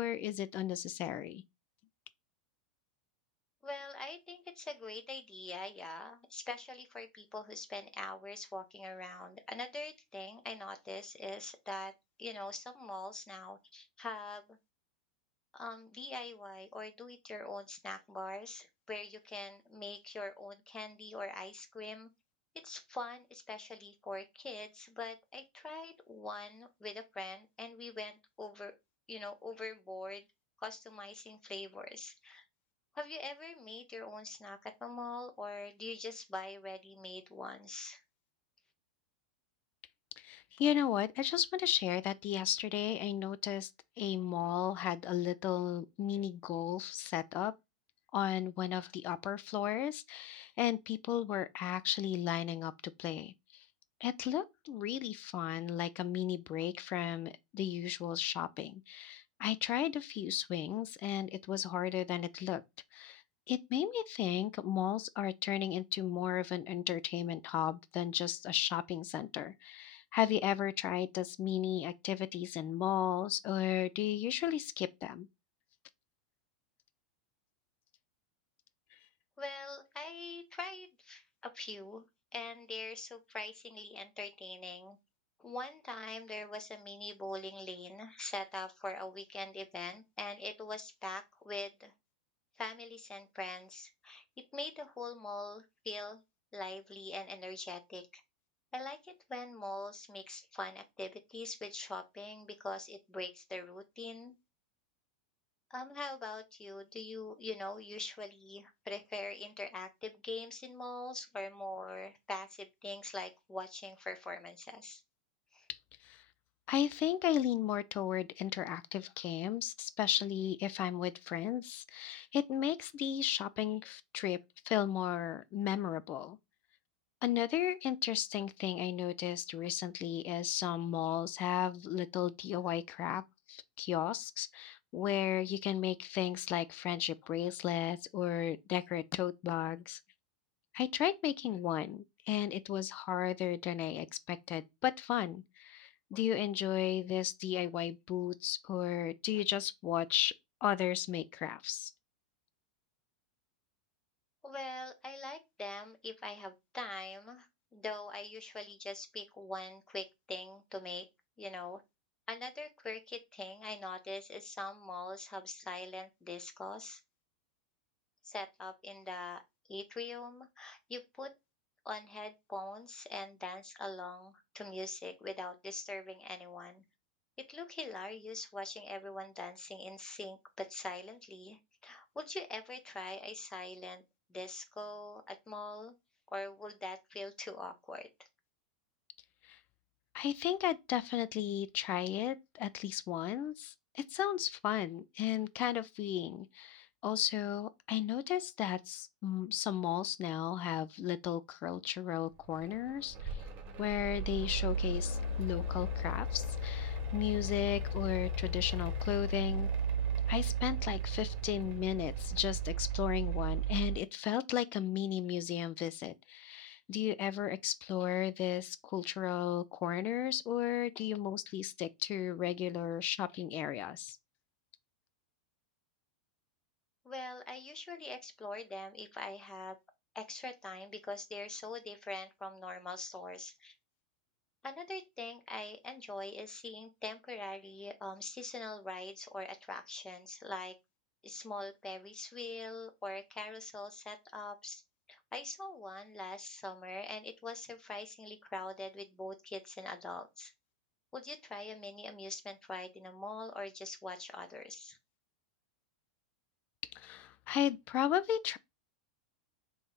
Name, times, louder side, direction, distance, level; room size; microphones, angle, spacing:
voice 1, 0.0-1.4 40.2-43.7 44.0-47.5 48.1-53.6 54.0-62.6 62.9-63.2 63.5-75.3 115.7-115.8 116.0-116.2 116.7-124.4 124.6-126.4 127.2-133.2 133.5-140.0 140.7-150.3 150.6-151.9 189.5-189.6 190.1-203.4 203.8-209.7 210.3-224.2 256.9-258.6, left 12 dB, 40° left, 0.4 m, -35 dB
voice 2, 3.6-11.9 12.2-14.6 15.5-22.1 22.5-28.7 29.1-30.2 30.6-32.4 32.9-38.0 79.4-82.1 82.3-85.0 85.4-91.9 92.6-96.2 96.5-98.2 98.7-104.4 105.7-115.0 115.5-115.7 154.4-161.1 161.4-161.8 162.3-167.0 168.2-169.4 169.7-171.3 171.8-176.8 177.4-184.0 184.3-186.0 186.3-188.3 227.0-229.8 230.1-233.7 234.6-240.8 241.2-244.8 245.1-250.5 251.1-255.0, left 2 dB, 15° left, 0.8 m, -44 dB
Mechanical fan, 202.7-214.0, right 2 dB, 40° right, 1.0 m, -35 dB
3.6 x 3.0 x 3.9 m
hypercardioid pair, 110°, 4 cm